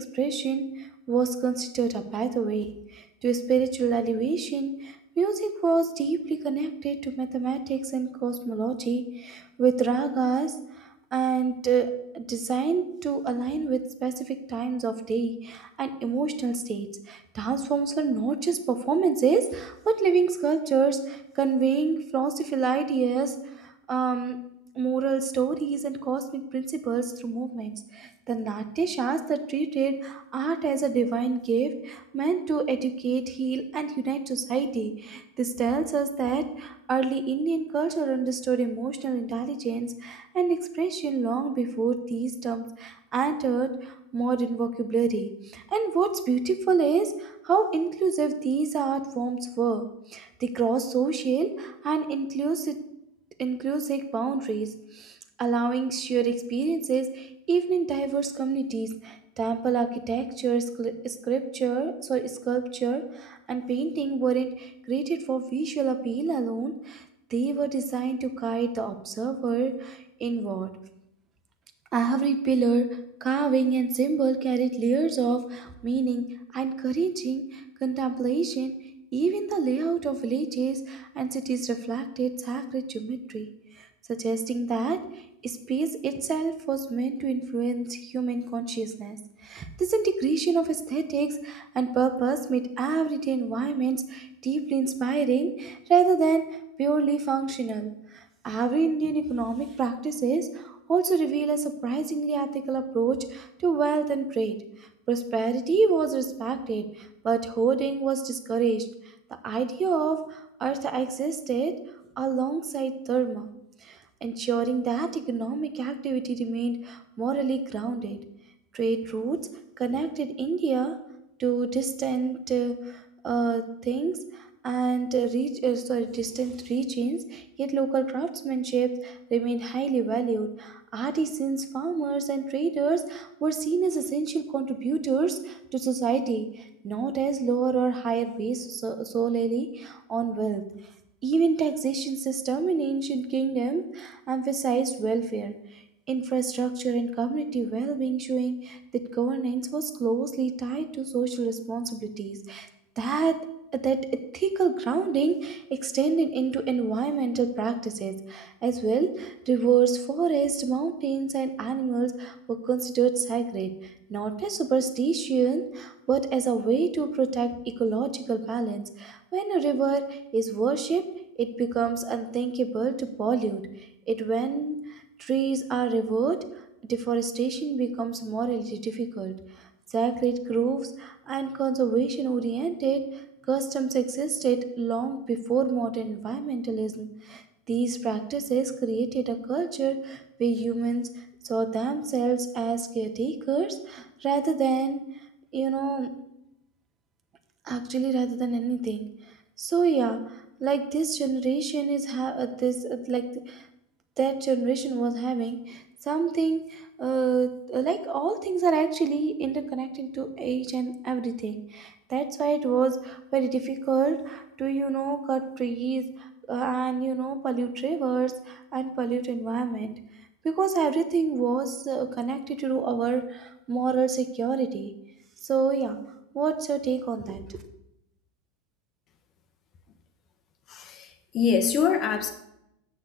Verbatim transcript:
expression was considered a pathway to spiritual elevation. Music was deeply connected to mathematics and cosmology, with ragas and uh, designed to align with specific times of day and emotional states. Dance forms were not just performances but living sculptures conveying philosophical ideas, um, moral stories, and cosmic principles through movements. The Natya Shastra treated art as a divine gift meant to educate, heal, and unite society. This tells us that early Indian culture understood emotional intelligence and expression long before these terms entered modern vocabulary. And what's beautiful is how inclusive these art forms were. They crossed social and inclusive, inclusive boundaries, allowing shared experiences even in diverse communities. Temple architecture, scl- sculpture, sorry, sculpture, and painting weren't created for visual appeal alone. They were designed to guide the observer inward. Every pillar, carving, and symbol carried layers of meaning, encouraging contemplation. Even the layout of villages and cities reflected sacred geometry, suggesting that space itself was meant to influence human consciousness. This integration of aesthetics and purpose made everyday environments deeply inspiring rather than purely functional. Every Indian economic practices also reveal a surprisingly ethical approach to wealth and trade. Prosperity was respected, but hoarding was discouraged. The idea of artha existed alongside dharma, ensuring that economic activity remained morally grounded. Trade routes connected India to distant uh, uh, things and uh, reach, uh, sorry, distant regions, yet local craftsmanship remained highly valued. Artisans, farmers, and traders were seen as essential contributors to society, not as lower or higher based so- solely on wealth. Even taxation system in ancient kingdoms emphasized welfare, infrastructure, and community well-being, showing that governance was closely tied to social responsibilities. That that ethical grounding extended into environmental practices as well. Rivers, forests, mountains, and animals were considered sacred, not as superstition but as a way to protect ecological balance. When a river is worshipped, it becomes unthinkable to pollute it. When trees are revered, deforestation becomes morally difficult. Sacred groves and conservation oriented customs existed long before modern environmentalism. These practices created a culture where humans saw themselves as caretakers rather than, you know, actually rather than anything. So yeah, like this generation is ha- uh, this uh, like that generation was having something uh, like all things are actually interconnecting to each and everything. That's why it was very difficult to you know cut trees uh, and you know pollute rivers and pollute environment, because everything was uh, connected to our moral security. So yeah, what's your take on that? Yes, you are abs-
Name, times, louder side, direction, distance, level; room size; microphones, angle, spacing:
voice 1, 0.0-24.4 24.7-52.7 53.4-67.0 67.3-70.7 71.9-72.9 73.2-76.2 76.5-78.7 79.1-83.5 84.1-85.0 85.4-96.4 96.8-104.6 105.1-108.9 109.4-111.7 112.2-113.5 113.8-118.2 118.7-119.4 119.8-120.9 121.4-124.2 124.6-136.5 136.8-140.6 141.2-145.5 146.1-152.7 153.0-153.4 153.7-154.0 154.3-163.7 164.1-171.0 171.4-173.6 174.1-174.8 175.2-176.4 176.9-179.3 179.9-183.0 183.5-187.4 187.7-191.1 191.4-195.0 195.5-196.1 197.6-199.1 199.6-203.6 204.2-219.9 220.4-224.9 225.4-226.0 226.3-227.6, right 5 dB, 30° right, 1.1 m, -27 dB
voice 2, 230.7-231.1 231.3-232.3, left 7 dB, 35° left, 1.2 m, -24 dB
8.3 x 6.5 x 7.9 m
supercardioid pair, 135°, 0 cm